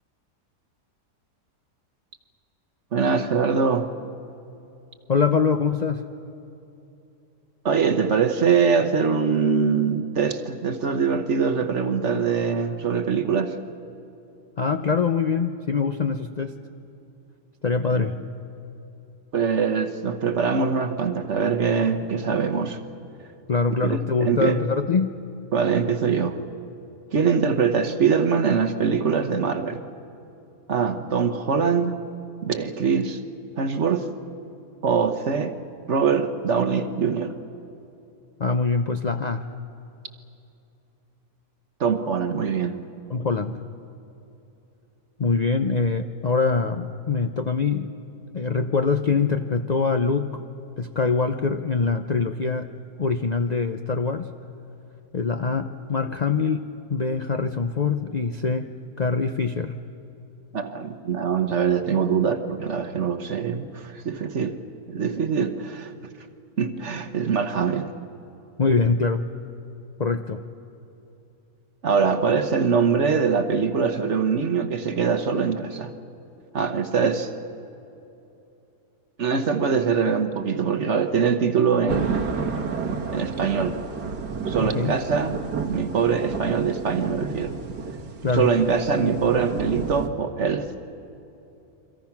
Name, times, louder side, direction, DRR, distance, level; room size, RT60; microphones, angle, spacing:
voice 1, 2.9-3.9 7.6-13.6 17.9-18.1 19.3-22.8 23.8-24.6 25.5-26.4 27.1-29.8 30.7-32.0 32.4-33.2 33.6-34.1 34.8-35.5 35.9-37.3 41.8-42.8 60.5-64.6 64.9-65.9 66.6-67.9 71.8-75.9 76.5-77.3 79.2-82.2 83.1-83.8 84.5-85.4 85.7-87.5 88.3-90.7, right 6 dB, 50° right, 7 dB, 1.3 m, -23 dB
voice 2, 5.1-6.0 14.6-16.6 17.6-18.2 23.5-25.1 38.4-39.4 43.1-43.6 45.2-47.9 48.3-50.4 50.8-52.7 53.0-54.3 55.1-59.8 68.6-69.3 70.0-70.4 84.6-84.9 88.2-88.5, left 4 dB, 45° left, 8 dB, 0.5 m, -24 dB
sound 1, 81.9-90.1, right 5 dB, 85° right, 2.2 m, -31 dB
29.0 x 24.0 x 5.9 m, 2.9 s
omnidirectional pair, 1.7 m